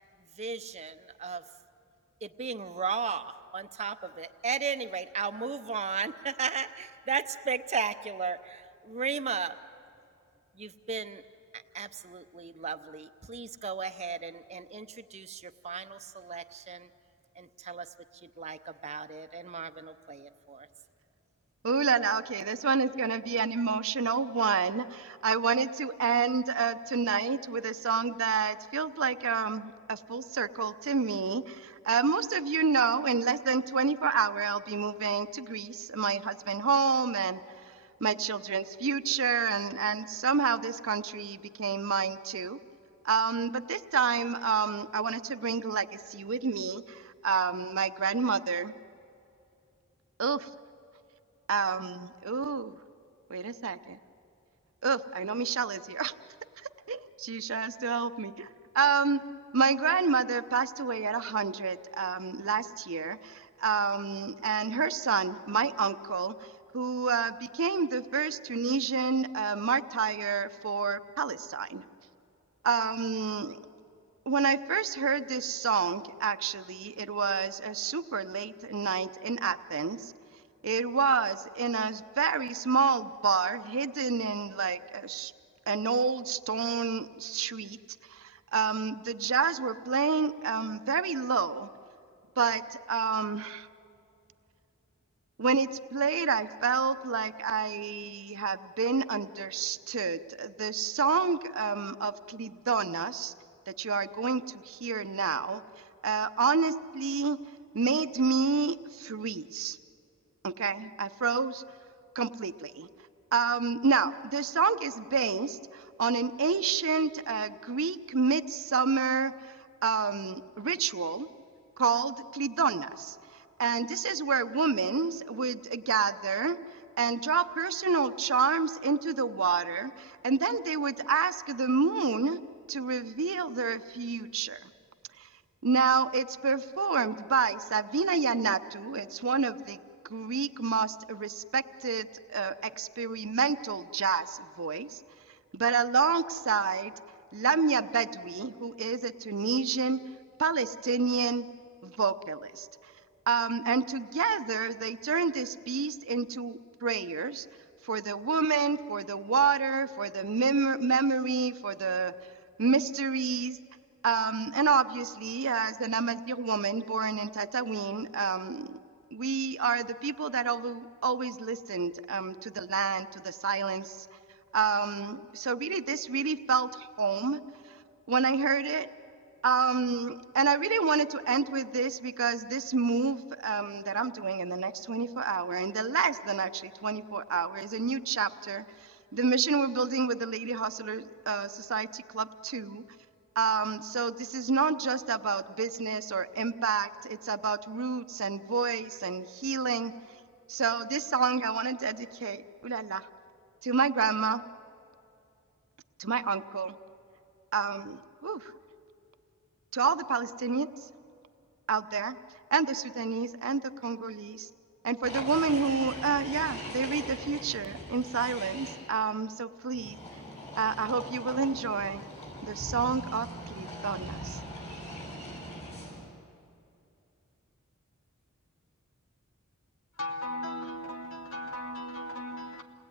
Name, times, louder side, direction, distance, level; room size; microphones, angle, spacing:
voice 1, 0.4-1.4 2.2-9.5 10.6-11.2 11.7-16.9 17.4-17.9 18.4-20.7, right 5 dB, 30° right, 0.7 m, -35 dB
voice 2, 21.6-37.4 38.0-42.6 43.0-48.7 50.2-50.5 51.5-52.7 53.3-54.0 54.8-56.1 56.9-58.5 58.7-59.2 59.5-66.5 66.7-71.8 72.6-73.6 74.3-80.1 80.6-85.3 85.7-87.8 88.1-91.7 92.4-93.7 95.4-103.3 103.7-105.6 106.0-107.4 107.7-109.8 110.4-111.6 112.1-112.9 113.3-119.3 119.8-121.3 121.8-123.2 123.6-126.6 127.0-132.4 132.7-134.7 135.2-135.3 135.6-139.8 140.1-145.0 145.5-146.9 147.3-150.0 150.4-151.5 151.8-152.7 153.3-157.5 157.8-162.1 162.6-163.6 164.0-168.8 169.1-174.0 174.5-177.4 178.1-178.9 179.4-188.6 189.1-192.8 193.4-199.9 200.5-203.1 203.6-204.4 206.0-206.8 207.5-208.5 209.7-210.7 211.7-212.2 212.5-214.5 214.8-220.0 220.6-222.0 222.4-224.4, right 5 dB, 75° right, 0.7 m, -29 dB
sound 1, 215.0-218.7 219.7-226.1, equal, 30° left, 6.3 m, -41 dB
voice 3, 230.0-232.6, left 1 dB, 75° left, 2.6 m, -37 dB
28.5 x 19.0 x 9.6 m
head